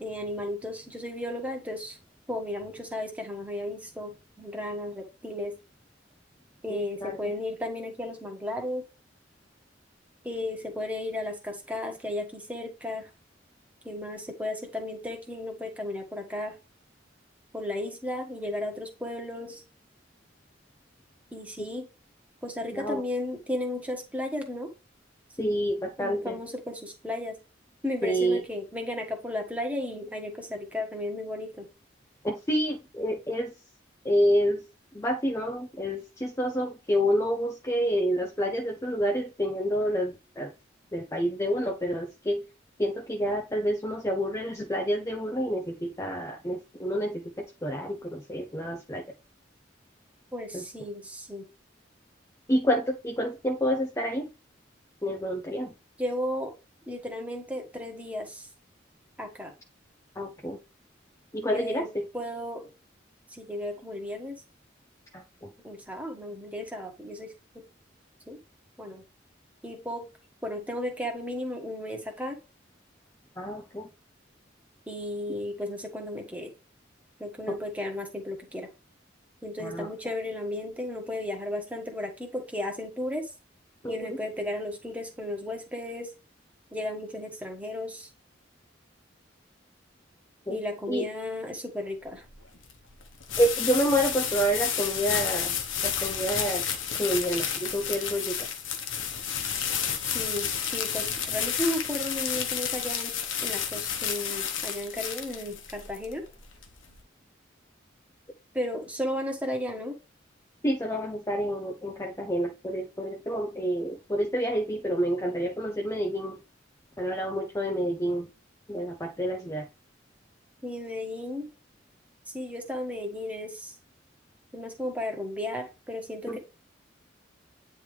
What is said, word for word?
eh, animalitos. Yo soy bióloga, entonces puedo mirar muchos aves que jamás había visto, ranas, reptiles. Eh, se Exacto. pueden ir también aquí a los manglares, eh, se puede ir a las cascadas que hay aquí cerca. ¿Qué más? Se puede hacer también trekking, uno puede caminar por acá, por la isla y llegar a otros pueblos. Y sí, Costa Rica No, también tiene muchas playas, ¿no? sí, Muy bastante. famoso por sus playas. Me impresiona Sí, que vengan acá por la playa y allá en Costa Rica también es muy bonito. Eh, sí, eh, es, es vacilón, es chistoso que uno busque en las playas de otros lugares teniendo las, las del país de uno, pero es que siento que ya tal vez uno se aburre en las playas de uno y necesita, ne- uno necesita explorar y conocer nuevas playas. Pues Entonces, sí, sí. ¿y cuánto, y cuánto tiempo vas a estar ahí en el voluntariado? Llevo literalmente tres días acá. Ah, ok. ¿Y cuándo Eh, llegaste? puedo, si llegué como el viernes, Ah, ok. el sábado, no, llegué el sábado, yo soy, sí, bueno, y puedo, bueno, tengo que quedarme mínimo un mes acá Ah, ok. y pues no sé cuándo me quede. Creo que uno Ok. puede quedar más tiempo lo que quiera. Y entonces está Ah, muy chévere el ambiente, uno puede viajar bastante por aquí porque hacen tours y uno se ujú. puede pegar a los tours con los huéspedes, llegan muchos extranjeros y Ok. la Y comida es súper rica. Eh, yo me muero por probar la comida, la comida colombiana. Digo que es muy rica. Sí, sí, pues realmente no me acuerdo muy bien cómo es allá en, en la costa, en- allá en Caribe, en Cartagena, pero solo van a estar allá, ¿no? Sí, solo vamos a estar en, en Cartagena por, es- por este, mo- eh, por este viaje, sí, pero me encantaría conocer Medellín. Han hablado mucho de Medellín, de la parte de la ciudad. Y en Medellín, sí, yo he estado en Medellín, es, es más como para rumbear, pero siento Mm, que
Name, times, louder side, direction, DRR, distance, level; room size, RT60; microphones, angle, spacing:
voice 1, 0.0-2.0 2.3-5.6 6.6-8.8 10.2-13.1 13.8-16.5 17.5-19.6 21.3-21.9 22.4-24.7 26.0-27.4 27.8-31.7 50.3-51.4 56.0-56.5 56.9-58.5 59.2-59.5 61.5-61.9 62.1-62.7 63.3-64.4 65.6-67.3 68.3-68.4 68.8-69.0 69.6-70.1 70.4-72.4 74.9-76.5 77.2-78.7 79.4-83.3 83.9-86.1 86.7-88.1 90.5-92.2 100.0-106.2 108.5-110.0 120.6-121.5 122.3-123.7 124.5-126.4, left 1 dB, 5° right, 3 dB, 1.4 m, -34 dB
voice 2, 6.7-7.3 21.6-21.7 22.7-23.0 25.4-26.4 28.0-28.4 32.2-33.5 34.0-34.6 34.9-40.5 40.9-42.4 42.8-49.0 50.5-50.6 52.5-54.3 55.0-55.7 60.2-60.6 61.3-62.1 65.1-65.5 73.4-73.9 77.5-77.6 79.6-79.9 83.8-84.0 90.5-90.6 90.9-91.1 93.4-95.5 95.8-96.7 96.9-98.5 110.6-116.4 117.0-118.3 118.7-119.7 126.3-126.4, equal, 15° left, 1 dB, 0.7 m, -28 dB
sound 1, 92.1-107.0, left 8 dB, 85° left, 1.1 m, -31 dB
9.1 x 3.5 x 3.3 m, 0.30 s
head